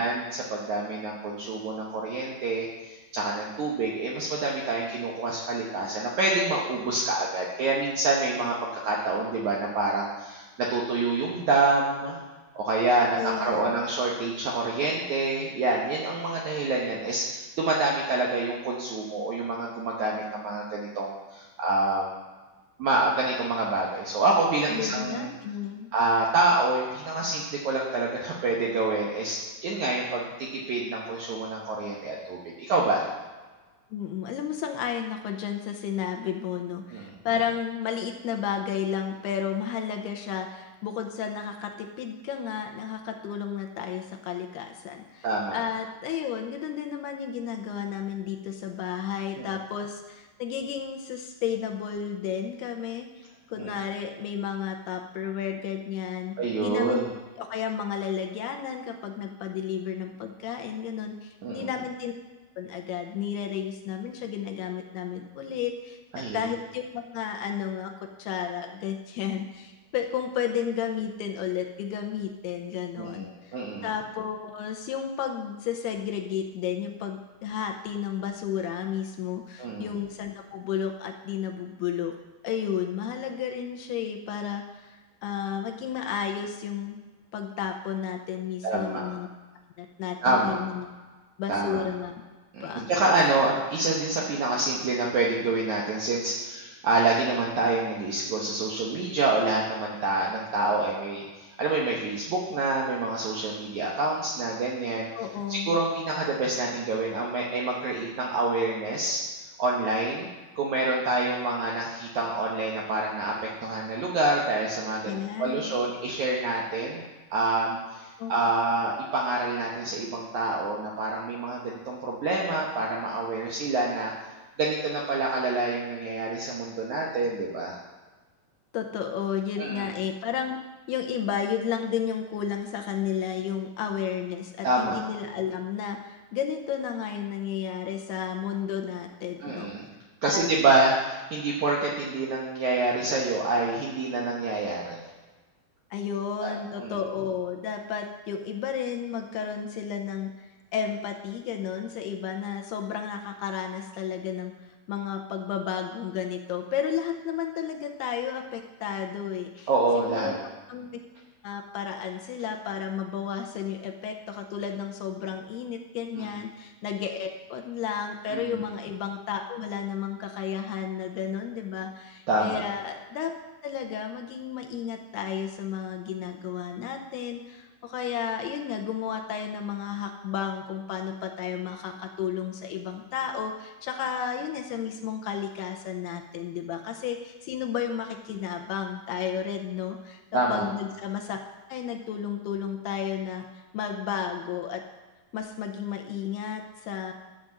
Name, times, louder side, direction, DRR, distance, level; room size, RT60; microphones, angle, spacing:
voice 1, 0.0-8.6 8.8-12.2 12.6-22.2 22.8-25.3 25.9-33.1 36.9-37.1 45.2-45.6 49.4-49.5 53.6-53.7 56.4-57.1 61.4-61.7 66.1-66.5 73.0-73.9 79.6-79.9 88.6-89.1 90.2-90.6 91.5-91.8 92.5-105.1 105.5-109.2 109.6-110.3 110.6-117.0 117.3-124.1 124.6-127.8 129.6-129.9 134.6-135.0 139.4-139.8 140.2-145.0 146.4-146.9 159.7-160.4 166.2-166.3 168.3-168.4 172.3-172.6 190.3-190.7, right 2 dB, 75° right, -2 dB, 1.7 m, -27 dB
voice 2, 13.1-13.8 24.7-25.9 33.9-57.0 57.4-62.1 62.6-67.9 68.2-82.1 82.4-87.0 87.3-89.3 89.8-90.9 91.4-92.2 92.6-92.9 105.1-105.8 115.0-115.8 118.2-118.3 128.7-130.6 130.9-139.7 140.2-140.5 145.9-150.3 150.7-154.5 154.9-159.7 159.9-160.4 160.7-161.0 161.4-173.3 173.6-191.4 191.7-194.8 195.3-197.1, left 9 dB, 80° left, 4 dB, 2.6 m, -32 dB
11.5 x 5.1 x 7.6 m, 1.3 s
omnidirectional pair, 4.9 m